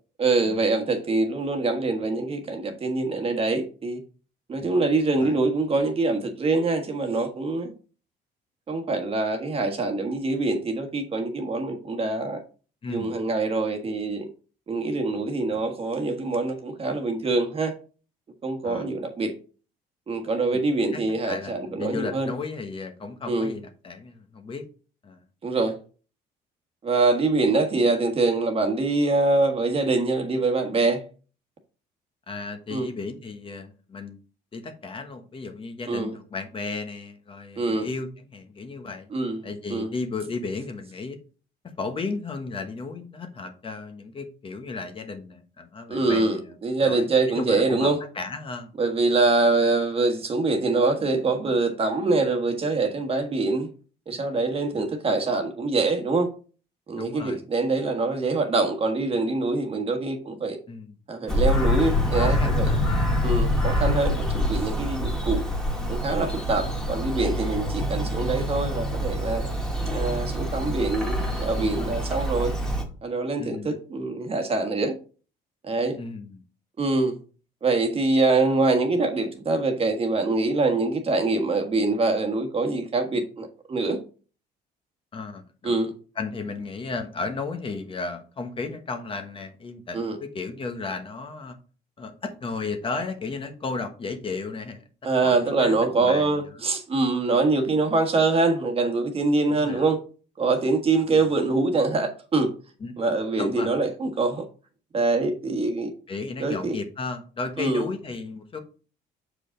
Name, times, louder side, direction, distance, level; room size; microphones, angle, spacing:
voice 1, 0.2-4.0 4.5-7.7 8.7-12.4 12.9-14.3 14.7-17.7 18.4-19.3 20.1-22.3 23.3-23.5 25.4-25.8 26.8-31.0 32.7-32.9 35.9-36.1 37.6-37.9 39.1-39.9 45.9-48.0 48.8-53.7 54.1-56.3 56.9-60.6 61.1-62.8 63.2-65.4 65.9-69.4 69.9-72.5 73.0-74.9 75.6-76.0 76.8-77.2 77.6-84.0 85.6-85.9 89.9-90.2 95.0-100.0 100.4-102.5 103.0-104.4 104.9-105.9 106.4-106.8 107.6-107.9, right 3 dB, 35° right, 1.4 m, -24 dB
voice 2, 12.8-13.1 15.5-15.7 18.6-18.9 20.5-20.6 20.9-24.6 25.0-25.2 32.3-34.2 34.5-39.1 39.4-41.2 41.6-46.6 46.8-47.1 47.4-48.7 54.7-54.8 57.0-57.4 60.7-60.9 62.0-62.9 71.6-72.1 73.4-73.7 76.0-76.4 85.1-85.8 86.2-91.6 92.0-94.8 95.2-96.3 97.3-97.4 99.6-99.9 102.8-102.9 103.4-103.7 106.1-108.6, left 4 dB, 30° left, 1.2 m, -34 dB
Bird vocalization bird call bird song, 61.3-72.8, left 1 dB, 5° left, 1.8 m, -26 dB
6.7 x 4.9 x 3.8 m
cardioid pair, 110°, 17 cm